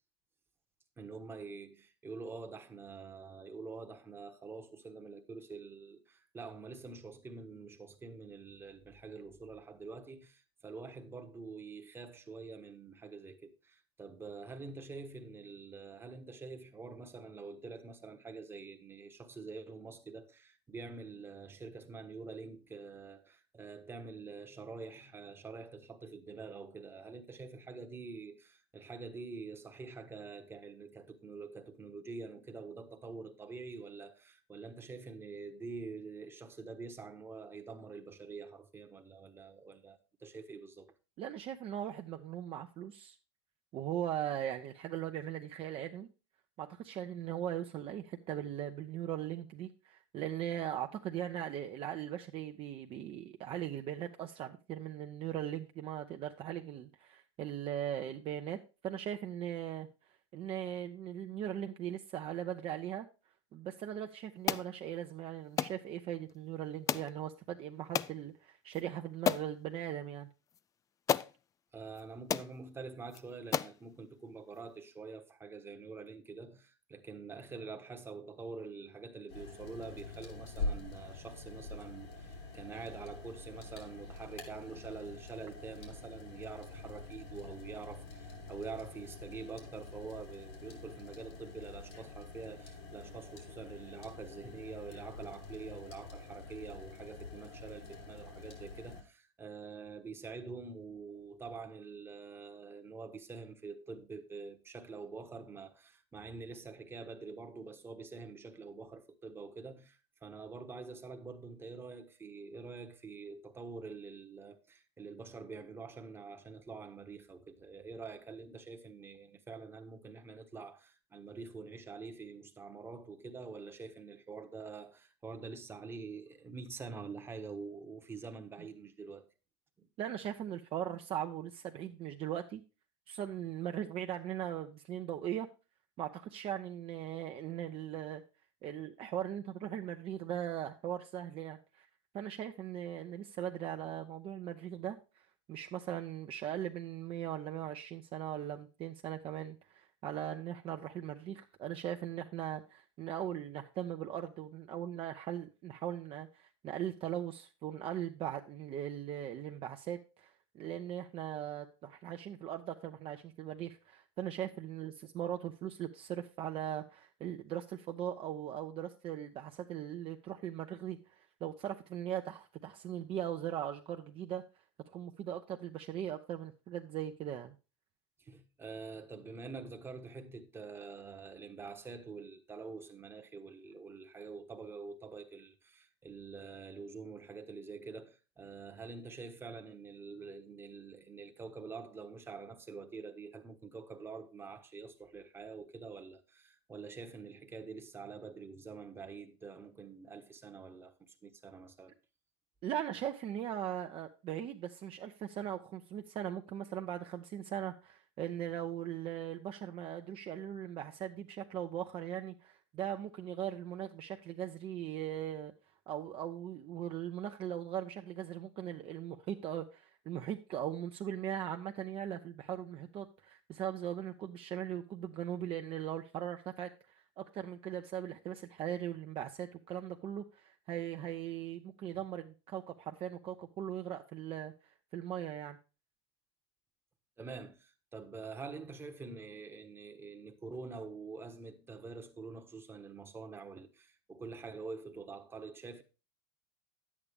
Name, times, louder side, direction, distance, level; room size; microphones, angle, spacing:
voice 1, 1.0-40.9 71.7-129.3 129.8-129.9 178.2-201.9 237.2-245.8, right 4 dB, 15° right, 1.1 m, -46 dB
voice 2, 41.2-43.2 43.7-46.1 46.6-58.6 58.8-59.9 60.3-63.1 63.5-70.3 130.0-132.6 133.1-135.5 136.0-138.2 138.6-141.9 142.1-174.4 174.9-177.5 202.6-215.5 215.9-234.5 234.9-235.6, right 11 dB, 40° right, 0.7 m, -39 dB
sound 1, 64.5-64.7 65.6-65.8 66.9-67.1 67.9-68.1 68.7-68.8 69.3-69.5 70.5-70.6 71.1-71.3 72.0-72.1 72.3-72.5 73.1-73.2 73.5-73.8, left 8 dB, 25° left, 0.4 m, -32 dB
sound 2, 79.3-99.0, left 3 dB, 75° left, 2.9 m, -46 dB
9.8 x 8.5 x 3.5 m
supercardioid pair, 115°, 14 cm